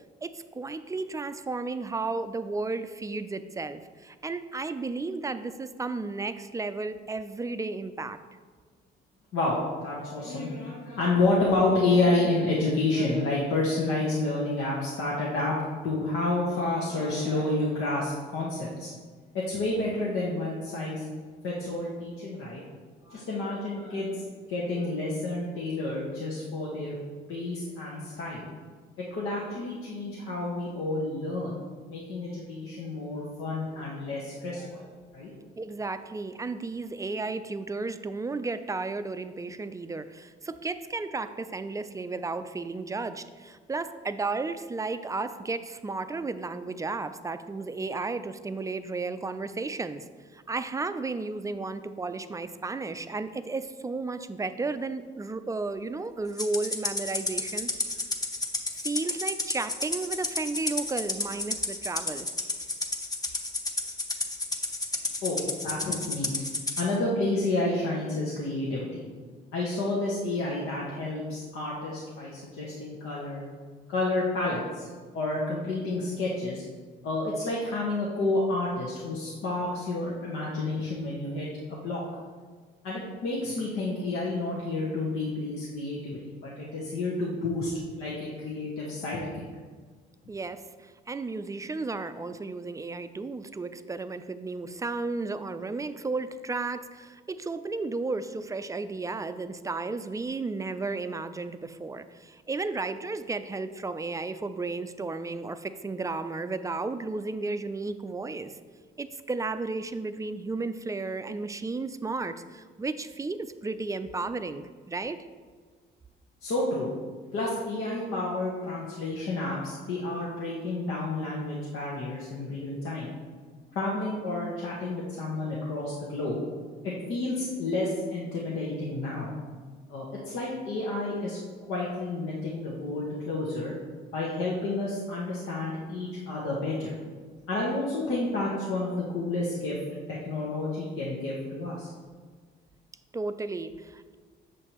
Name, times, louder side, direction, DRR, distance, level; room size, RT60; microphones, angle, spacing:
voice 1, 0.2-8.2 35.6-57.7 58.8-62.3 90.3-108.6 109.0-115.3 143.1-144.1, right 3 dB, 15° right, 11 dB, 0.3 m, -33 dB
voice 2, 9.3-15.5 15.8-18.9 19.3-21.0 21.4-22.6 23.0-26.9 27.3-28.5 29.0-31.5 31.9-34.9 35.1-35.3 65.2-66.3 66.8-69.0 69.5-73.4 73.9-76.6 77.0-82.0 82.8-87.7 88.0-89.5 116.4-116.9 117.3-123.1 123.7-126.4 126.8-129.3 129.9-131.4 131.7-133.7 134.1-137.0 137.5-139.7 140.1-141.9, left 2 dB, 85° left, -5 dB, 1.2 m, -30 dB
Rattle (instrument), 56.4-66.9, left 2 dB, 20° left, 0.8 m, -31 dB
6.9 x 6.4 x 3.0 m, 1.5 s
cardioid pair, 90°, 20 cm